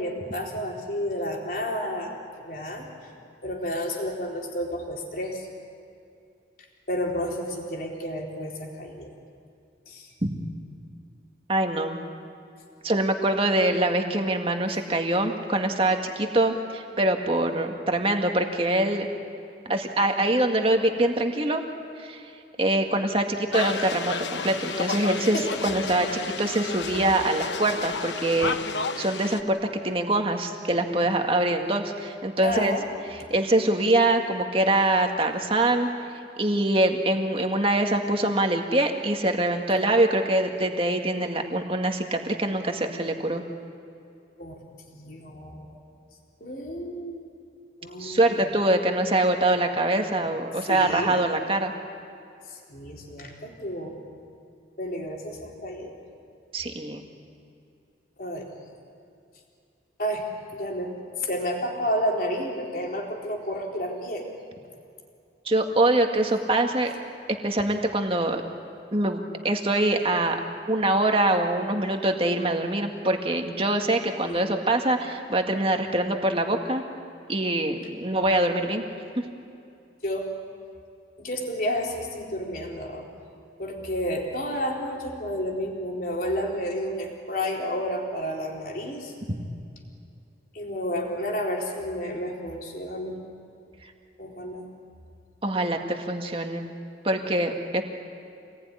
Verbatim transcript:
Paso así de la nada, ¿ya? Pero me da solo cuando estoy bajo estrés. Pero no sé si tienen que ver con esa caída. Ay, no. Solo me acuerdo de la vez que mi hermano se cayó cuando estaba chiquito, pero por tremendo, porque él, así, ahí donde lo vi bien tranquilo, eh, cuando estaba chiquito era un terremoto completo. Entonces él se, cuando estaba chiquito se subía a las puertas, porque son de esas puertas que tienen hojas, que las puedes abrir en dos. Entonces él se subía como que era Tarzán, y en, en una de esas puso mal el pie y se reventó el labio. Creo que desde ahí tiene la, un, una cicatriz que nunca se, se le curó. Por Dios. Suerte tuvo de que no se haya golpeado la cabeza o, o sí. se haya rajado la cara. Sí, suerte tuvo. Peligrosa esa caída. Sí. A ver. Ay, ya me, se me ha tapado la nariz porque además porque no puedo respirar bien. Yo odio que eso pase, especialmente cuando estoy a una hora o unos minutos de irme a dormir, porque yo sé que cuando eso pasa voy a terminar respirando por la boca y no voy a dormir bien. Yo, yo estos días así estoy durmiendo, porque todas las noches por lo mismo, mi abuela me dio un spray ahora para la nariz y me voy a poner a ver si me, me funciona. Ojalá. Ojalá te funcione, porque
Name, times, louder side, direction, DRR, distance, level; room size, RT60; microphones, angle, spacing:
voice 1, 0.0-2.9 3.4-5.5 6.6-9.1 9.9-10.1 25.3-25.8 32.4-32.9 33.2-33.3 44.4-44.6 44.9-45.8 46.4-47.3 47.8-48.5 50.6-51.3 52.5-54.0 54.8-56.0 58.2-58.5 60.0-60.2 60.5-64.3 74.3-74.4 80.0-80.3 81.2-83.1 83.6-89.1 90.5-93.2 94.2-94.7, equal, 55° left, -1 dB, 4.0 m, -31 dB
voice 2, 11.5-12.0 12.8-19.1 19.7-21.6 22.0-22.2 22.6-26.1 26.4-28.6 29.0-29.6 29.8-32.8 33.3-35.9 36.4-43.4 48.0-51.7 56.5-57.0 65.5-66.9 67.4-68.4 68.9-69.2 69.4-70.4 70.7-76.8 77.3-78.9 95.4-96.7 97.0-97.8, right 1 dB, 30° right, 3 dB, 2.0 m, -24 dB
sound 1, 23.5-29.4, left 4 dB, 80° left, 1.1 m, -31 dB
27.0 x 20.0 x 9.9 m, 2.5 s
head